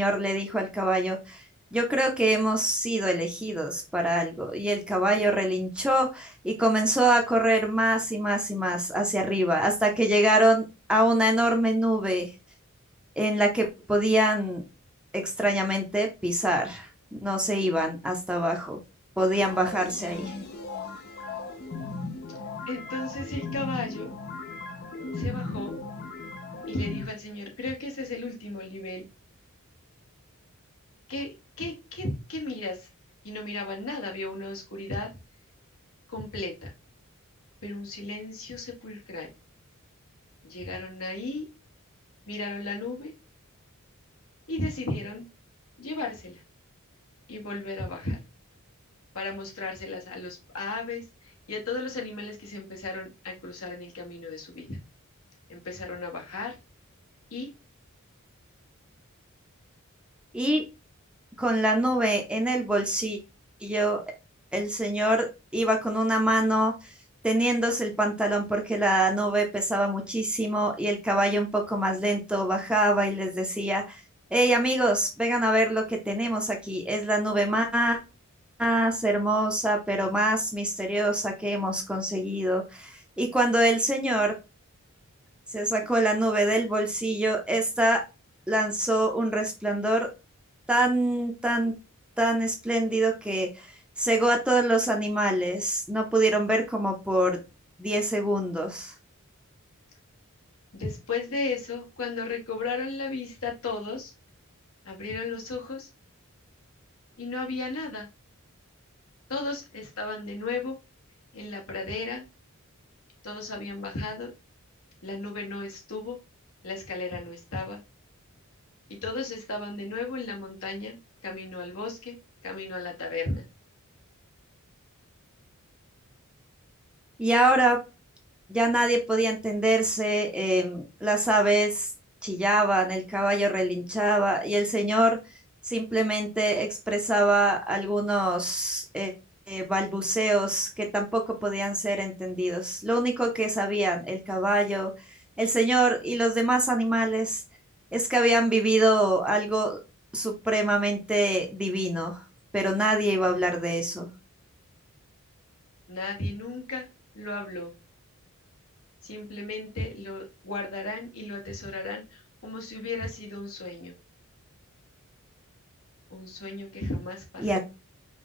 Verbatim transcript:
Señor le dijo al caballo: yo creo que hemos sido elegidos para algo. Y el caballo relinchó y comenzó a correr más y más y más hacia arriba, hasta que llegaron a una enorme nube en la que podían extrañamente pisar. No se iban hasta abajo, podían bajarse ahí. Entonces el caballo se bajó y le dijo al señor: creo que ese es el último nivel. ¿Qué, qué, qué, qué miras? Y no miraba nada, vio una oscuridad completa, pero un silencio sepulcral. Llegaron ahí, miraron la nube y decidieron llevársela y volver a bajar para mostrárselas a los aves y a todos los animales que se empezaron a cruzar en el camino de su vida. Empezaron a bajar y... Y con la nube en el bolsillo, el señor iba con una mano teniéndose el pantalón porque la nube pesaba muchísimo y el caballo un poco más lento bajaba y les decía: hey amigos, vengan a ver lo que tenemos aquí. Es la nube más, más hermosa, pero más misteriosa que hemos conseguido. Y cuando el señor se sacó la nube del bolsillo, esta lanzó un resplandor tan, tan, tan espléndido que cegó a todos los animales. No pudieron ver como por diez segundos. Después de eso, cuando recobraron la vista todos, abrieron los ojos y no había nada. Todos estaban de nuevo en la pradera, todos habían bajado, la nube no estuvo, la escalera no estaba, y todos estaban de nuevo en la montaña, camino al bosque, camino a la taberna. Y ahora ya nadie podía entenderse, eh, las aves chillaban, el caballo relinchaba y el señor simplemente expresaba algunos eh, eh, balbuceos que tampoco podían ser entendidos. Lo único que sabían el caballo, el señor y los demás animales es que habían vivido algo supremamente divino, pero nadie iba a hablar de eso. Nadie nunca lo habló. Simplemente lo guardarán y lo atesorarán como si hubiera sido un sueño. Un sueño que jamás pasó. Y, a,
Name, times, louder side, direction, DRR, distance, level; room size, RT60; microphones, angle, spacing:
voice 1, 0.0-1.4 1.7-10.6 10.9-12.3 13.2-14.6 15.1-16.9 17.2-18.8 19.2-20.3 60.3-60.6 61.4-63.2 63.6-64.0 64.5-66.7 67.2-74.0 74.3-78.0 78.6-84.3 85.5-88.0 88.5-90.1 90.7-91.7 92.2-93.7 94.0-97.4 97.8-98.9 127.2-127.8 128.5-131.9 132.2-135.2 135.7-139.1 139.5-144.9 145.4-147.4 147.9-149.8 150.1-152.2 152.5-154.1 167.4-167.6, right 1 dB, 5° right, 2 dB, 0.7 m, -25 dB
sound 1, 19.2-27.1, left 3 dB, 50° left, 0.7 m, -37 dB
voice 2, 22.7-24.2 25.1-25.7 26.7-29.1 31.1-31.3 31.6-32.9 33.2-35.2 36.1-36.7 37.6-39.3 40.4-41.5 42.3-43.1 44.5-45.3 45.8-46.4 47.3-48.2 49.1-54.8 55.5-56.6 57.3-57.5 100.7-104.1 104.8-105.9 107.2-108.1 109.3-110.8 111.3-112.2 113.2-114.3 115.0-116.2 116.6-117.8 118.9-121.0 121.2-122.2 122.4-123.4 155.9-156.9 157.1-157.7 159.0-163.9 166.1-167.6, left 3 dB, 70° left, 0 dB, 1.5 m, -34 dB
5.1 x 2.3 x 3.8 m, 0.27 s
head